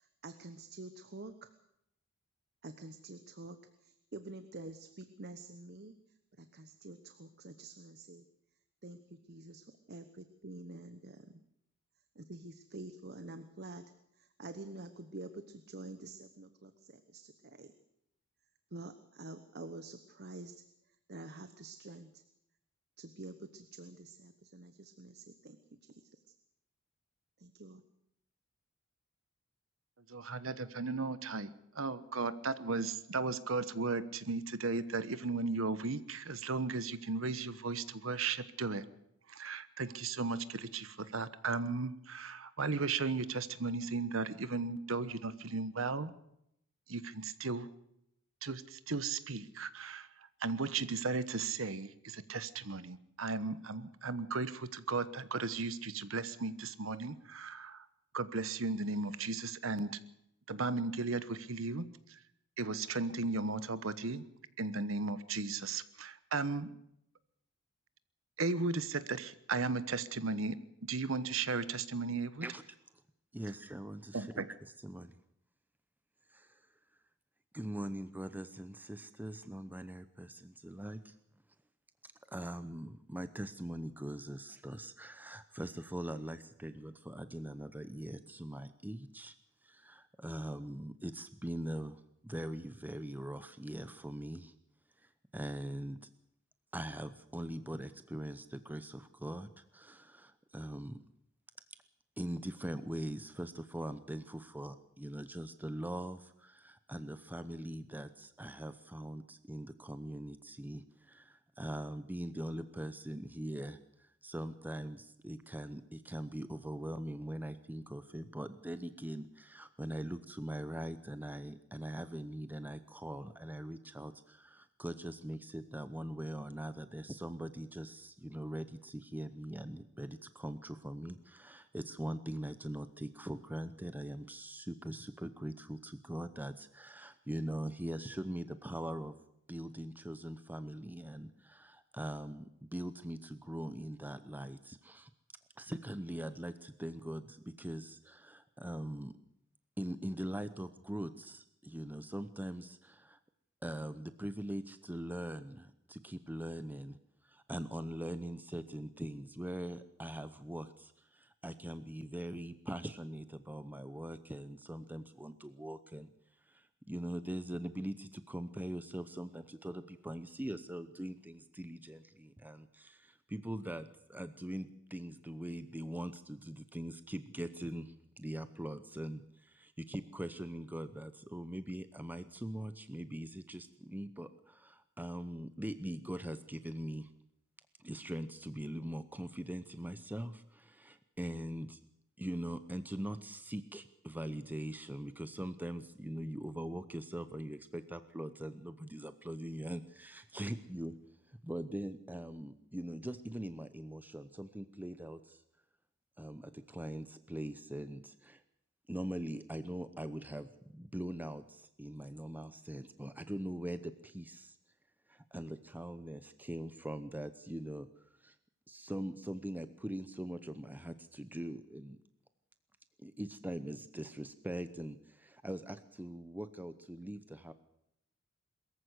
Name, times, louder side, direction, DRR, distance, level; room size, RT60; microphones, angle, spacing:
voice 1, 0.0-1.5 2.6-5.9 6.4-8.2 8.8-11.4 12.1-13.8 14.2-17.7 18.7-20.6 21.1-22.2 23.0-25.6 26.0-26.3 27.4-27.8, right 2 dB, 55° right, 10 dB, 1.0 m, -48 dB
voice 2, 30.1-31.5 31.7-38.8 39.3-46.1 46.9-47.7 48.4-50.1 50.4-57.8 58.1-60.0 60.5-62.2 62.6-64.2 64.6-66.7 68.4-72.5 74.1-74.5, right 4 dB, 85° right, 15 dB, 1.1 m, -36 dB
voice 3, 73.3-74.4 74.8-75.2 76.3-76.6 77.5-81.1 82.3-89.3 89.6-94.5 95.3-96.1 96.7-101.0 102.2-139.2 139.5-145.1 145.6-149.1 149.8-153.2 153.6-157.0 157.3-166.1 166.5-187.1 187.8-191.8 192.2-200.9 201.3-205.4 206.2-208.4 208.9-214.6 215.1-217.9 218.2-218.3 218.7-222.0 223.0-227.5, right 1 dB, 10° right, 11 dB, 0.8 m, -42 dB
22.5 x 14.5 x 8.1 m, 0.76 s
head